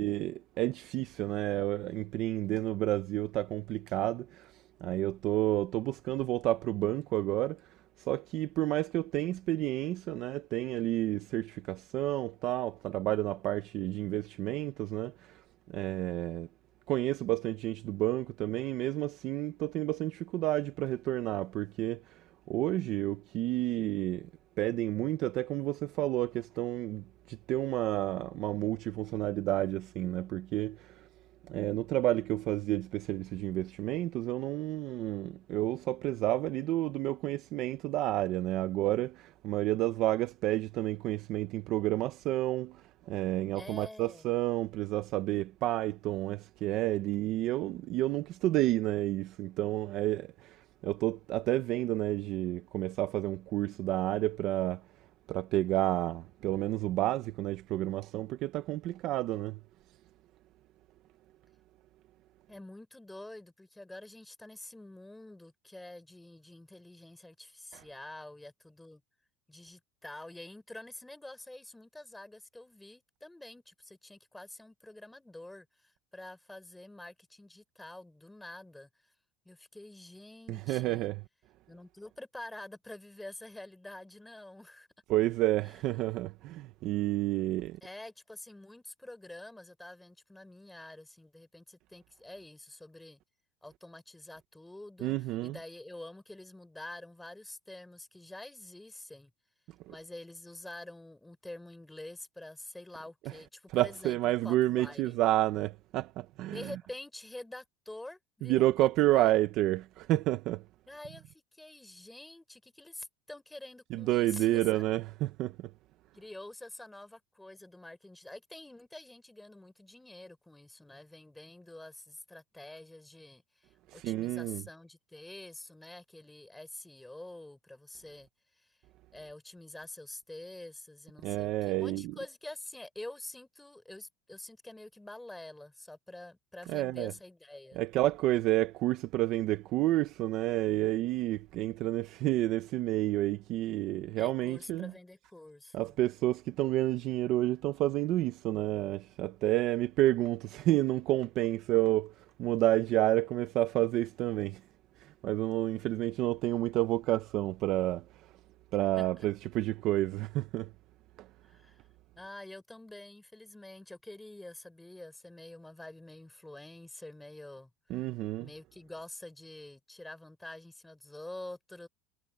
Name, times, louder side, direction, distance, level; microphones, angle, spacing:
voice 1, 0.0-4.5 4.8-7.6 8.0-15.4 15.7-16.5 16.9-22.0 22.5-24.3 24.6-31.1 31.5-54.8 55.3-59.6 67.7-67.8 80.5-81.2 85.1-87.8 95.0-95.6 99.9-100.0 103.7-106.7 108.4-110.6 113.9-115.6 123.9-124.6 131.2-132.1 136.7-137.1 137.8-144.9 145.7-154.6 155.0-158.0 158.7-160.7 161.2-161.3 167.9-168.5, right 15 dB, 40° right, 0.7 m, -30 dB
voice 2, 43.5-44.3 62.5-69.0 69.5-78.9 79.5-81.1 81.7-84.9 85.6-85.8 87.8-93.2 93.6-95.2 95.4-99.3 99.9-105.2 106.5-109.3 110.9-114.8 116.1-128.3 128.6-128.7 129.1-137.8 144.2-146.0 159.0-159.3 161.4-161.8 162.2-168.0 168.4-171.9, left 1 dB, 5° left, 3.8 m, -47 dB
cardioid pair, 175°, 0 cm